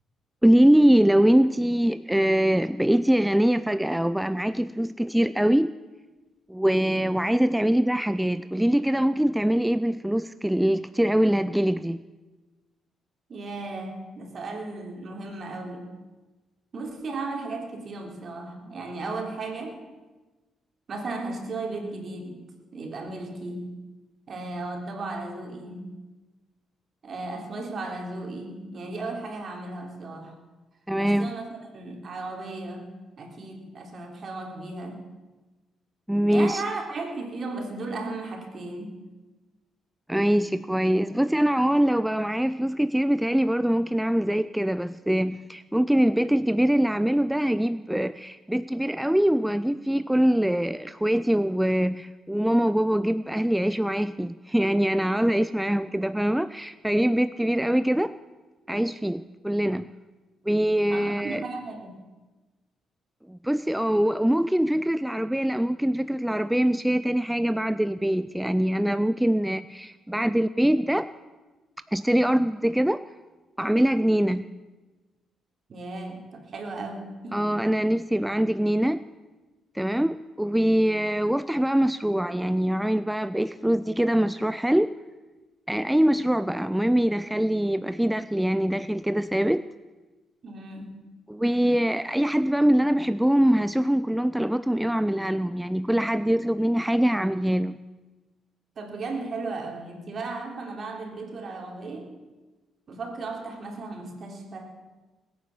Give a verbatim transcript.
قوليلي لو انتي آه، بقيتي غنية فجأة وبقى معاكي فلوس كتير قوي و... وعايزة تعملي بيها حاجات، قوليلي كده ممكن تعملي ايه بالفلوس ك- الكتير قوي اللي هتجيلك دي؟ ياه، ده سؤال مهم قوي. بصي، هعمل حاجات كتيرة بصراحة. يعني أول حاجة مثلا هشتري بيت جديد يبقى ملكي. آه، أوضبه على ذوقي. آه، أفرشه على ذوقي. يعني دي أول حاجة هعملها بصراحة. هشتري تمام. مثلا عربية أكيد عشان أتحرك بيها. يعني ماشي. هعمل حاجات كتيرة بس دول أهم حاجتين. ماشي كويس. بصي انا عموما لو بقى معايا فلوس كتير بتهيألي برضو ممكن اعمل زيك كده، بس ممكن البيت الكبير اللي اعمله ده هجيب بيت كبير قوي واجيب فيه كل اخواتي و... وماما وبابا، واجيب اهلي يعيشوا معايا فيه يعني انا عاوزه اعيش معاهم كده، فاهمه؟ فاجيب بيت كبير قوي كده اعيش فيه كلنا. اه، دي حاجة حلوة. بصي اه وممكن فكرة العربية، لا ممكن فكرة العربية مش هي تاني حاجة بعد البيت. يعني أنا ممكن آه، بعد البيت ده اشتري أرض كده وأعملها جنينة. ياه، طب حلوة قوي. اه أنا نفسي يبقى عندي جنينة. تمام و... وافتح بقى مشروع، يعني أعمل بقى بقية الفلوس دي كده مشروع حلو. آه، أي مشروع بقى المهم يدخل لي، يبقى فيه دخل، يعني داخل كده ثابت. مم. واي حد بقى من اللي انا بحبهم هشوفهم كلهم طلباتهم ايه واعملها لهم، يعني كل حد يطلب مني حاجة هعملها له. طب بجد حلوة قوي. انتي بقى عارفة، أنا بعد البيت والعربية بفكر أفتح مثلا مستشفى.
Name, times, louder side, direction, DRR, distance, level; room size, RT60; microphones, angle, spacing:
voice 1, 0.4-5.7 6.5-12.0 30.9-31.3 36.1-36.6 40.1-58.1 58.7-59.9 60.5-61.4 63.3-71.1 71.9-73.0 73.6-74.4 77.3-79.0 79.7-84.9 85.7-89.6 91.3-97.8, equal, 5° right, 14 dB, 0.4 m, -23 dB
voice 2, 13.3-15.9 16.7-19.8 20.9-22.4 22.7-23.8 24.3-25.9 27.0-30.4 31.0-32.9 33.2-35.0 36.3-39.0 60.9-62.0 75.7-77.4 90.4-91.0 98.8-102.1 102.9-104.7, right 3 dB, 50° right, 2 dB, 3.7 m, -35 dB
20.5 x 9.5 x 7.2 m, 1.2 s
cardioid pair, 90°, 0 cm